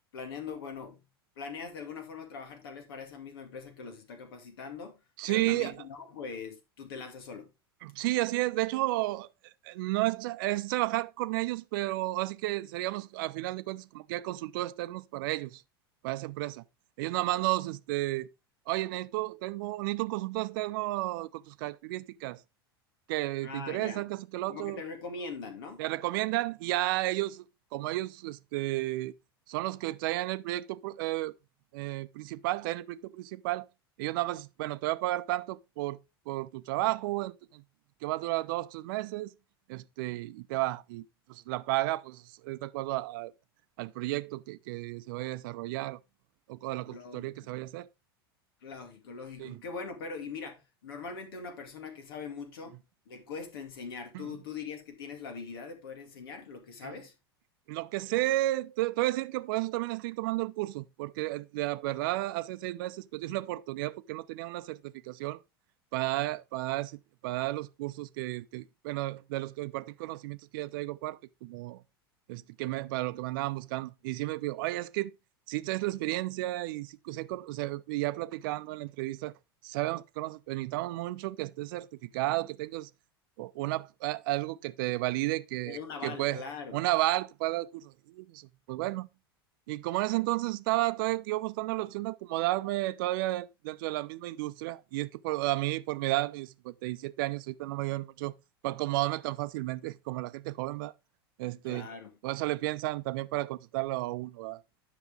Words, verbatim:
Planeando, bueno, planeas de alguna forma trabajar tal vez para esa misma empresa que los está capacitando, pero Sí, también si no, pues tú te lanzas solo. sí, así es. De hecho, no es, tra- es trabajar con ellos, pero así que seríamos, al final de cuentas, como que ya consultores externos para ellos, para esa empresa. Ellos nada más nos, este, oye, necesito, tengo, necesito un consultor externo con tus características, que te Ah, interesa, ya. que eso, que el Como que te otro, recomiendan, te ¿no? recomiendan y ya ellos, como ellos, este, son los que traen el proyecto eh, eh, principal, traen el proyecto principal, ellos nada más, bueno, te voy a pagar tanto por, por tu trabajo, en- en- que va a durar dos, tres meses, este, y te va, y pues la paga, pues es de acuerdo a- a- al proyecto que, que se vaya a desarrollar o a la consultoría que se vaya a Lógico. hacer. Lógico, lógico. Sí. Qué bueno, pero y mira, normalmente una persona que sabe mucho le cuesta enseñar. ¿Tú, tú dirías que tienes la habilidad de poder enseñar lo que sabes? Lo que sé, te, te voy a decir que por eso también estoy tomando el curso, porque la verdad hace seis meses perdí una oportunidad porque no tenía una certificación para, para, para dar los cursos que, que, bueno, de los que impartí conocimientos que ya traigo aparte, como este, que me, para lo que me andaban buscando. Y sí me digo, oye, es que sí traes la experiencia y sí, sé, o sea, y ya platicando en la entrevista, sabemos que conoces, pero necesitamos mucho que estés certificado, que tengas una, algo que te valide Es que, un que aval, pues un claro. aval que pueda dar el curso. Y eso, pues bueno. Y como en ese entonces estaba todavía yo buscando la opción de acomodarme todavía dentro de la misma industria, y es que por, a mí, por mi edad, mis cincuenta y siete años, ahorita no me ayudan mucho para acomodarme tan fácilmente como la gente joven va. Este, Claro. por eso le piensan también para contratarlo a uno, ¿va?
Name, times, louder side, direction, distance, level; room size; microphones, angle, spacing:
voice 1, 0.1-1.0 1.4-5.0 5.3-7.5 23.4-24.1 24.5-25.8 46.9-47.5 48.6-57.1 85.7-86.8 101.6-102.2, left 5 dB, 65° left, 2.4 m, -42 dB
voice 2, 5.2-5.8 7.8-9.3 9.6-15.6 16.0-16.6 17.0-18.3 18.7-22.4 23.1-24.8 25.8-27.4 27.7-29.1 29.5-31.3 31.7-33.6 34.0-36.0 36.3-37.6 38.0-39.3 39.7-43.3 43.8-46.0 46.5-47.9 49.4-49.6 54.1-54.3 56.8-56.9 57.7-65.4 65.9-71.8 72.3-75.1 75.5-79.3 79.6-82.9 83.4-86.4 86.7-89.1 89.7-98.3 98.6-100.9 101.4-101.9 102.2-104.6, right 18 dB, 60° right, 0.7 m, -32 dB
10.5 x 5.9 x 3.6 m
figure-of-eight pair, 85°, 13 cm